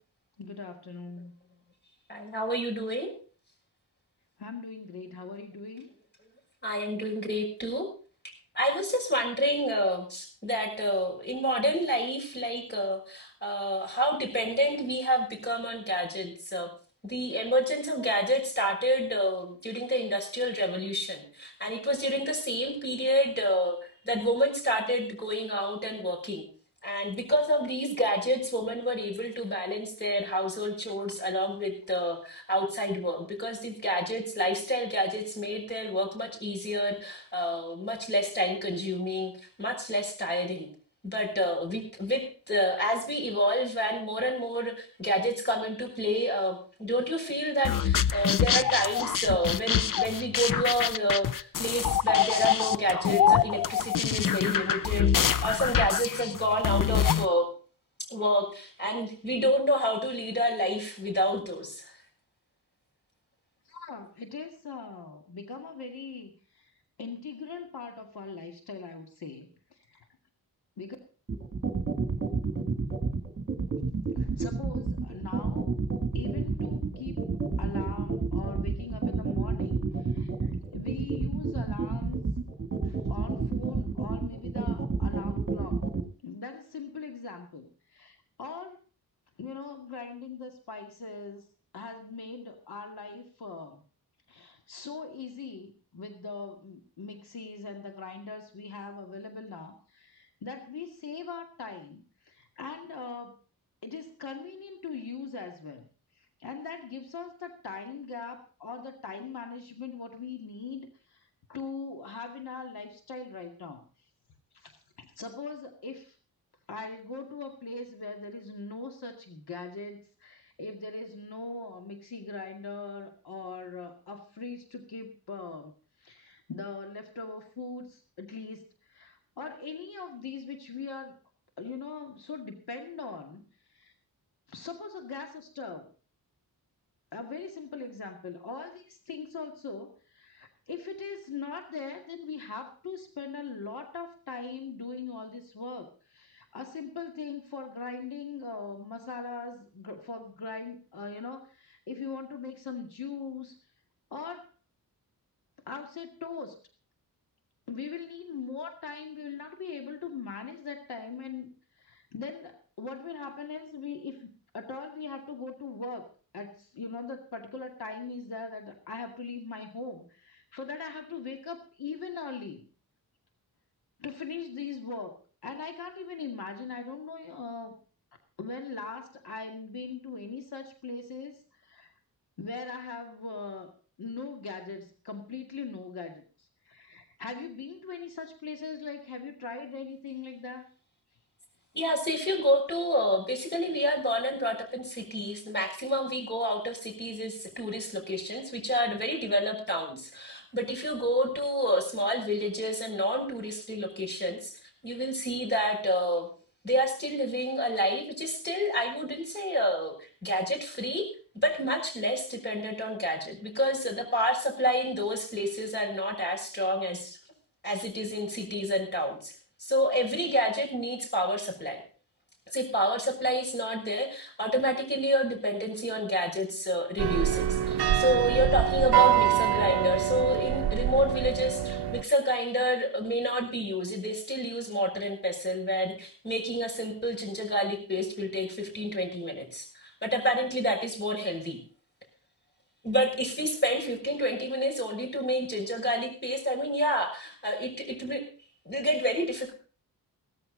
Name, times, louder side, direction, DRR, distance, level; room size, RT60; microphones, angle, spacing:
voice 1, 0.4-1.3 4.4-5.9 63.7-66.7 67.0-70.1 70.8-71.0 74.1-75.7 76.1-77.2 77.6-82.2 82.8-85.8 86.2-88.8 89.4-91.4 91.7-93.8 94.3-103.4 103.8-105.9 106.2-111.2 111.5-113.8 114.5-116.2 116.7-125.7 126.0-131.1 131.6-133.4 133.7-133.9 134.5-135.9 137.1-153.5 154.1-154.5 155.7-156.5 157.7-161.5 161.8-166.1 166.3-172.7 174.0-175.2 175.4-177.7 178.4-181.9 182.4-183.7 184.0-190.7, left 5 dB, 85° left, 4 dB, 2.3 m, -40 dB
voice 2, 2.1-3.1 6.6-7.9 8.5-16.7 17.0-26.4 26.8-40.7 41.0-57.5 58.1-61.9 191.7-204.6 204.8-206.3 206.6-211.1 211.3-217.2 217.6-219.3 219.6-221.8 222.5-241.6 242.8-248.2 248.6-249.5, equal, 25° left, 3 dB, 6.3 m, -29 dB
sound 1, 47.6-57.3, left 9 dB, 55° left, 0.6 m, -25 dB
sound 2, 71.3-86.0, right 4 dB, 35° right, 2.6 m, -29 dB
sound 3, 227.0-232.0, right 11 dB, 75° right, 0.6 m, -25 dB
17.0 x 14.0 x 3.9 m, 0.39 s
wide cardioid pair, 115°, 38 cm